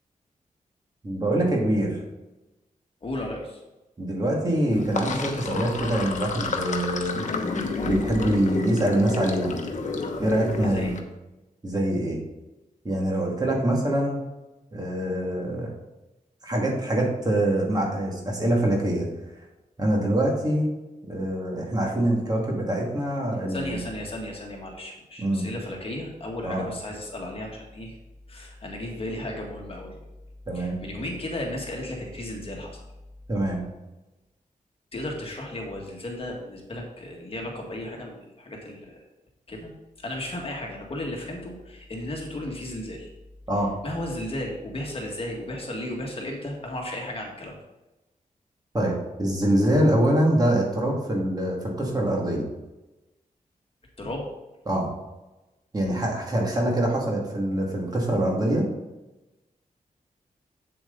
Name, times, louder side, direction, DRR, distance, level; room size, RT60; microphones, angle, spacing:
voice 1, 1.0-2.0 4.0-7.3 7.8-9.6 10.2-10.9 11.6-12.2 12.8-14.2 14.7-15.7 16.4-19.1 19.8-20.7 21.1-23.8 25.2-25.4 26.4-26.7 30.5-30.7 33.3-33.6 43.5-43.7 48.7-48.9 49.2-52.4 54.7-54.9 55.7-58.7, right 1 dB, 25° right, -1 dB, 2.2 m, -24 dB
voice 2, 3.0-3.6 10.6-11.0 23.5-27.9 28.3-30.0 30.5-32.8 34.9-39.0 39.5-39.7 40.0-43.1 43.8-47.6 54.0-54.3 55.8-55.9, left 1 dB, 40° left, 0 dB, 1.8 m, -34 dB
Sink (filling or washing), 4.7-11.0, left 3 dB, 60° left, 1.0 m, -30 dB
8.1 x 7.5 x 3.9 m, 1.0 s
wide cardioid pair, 140°, 14 cm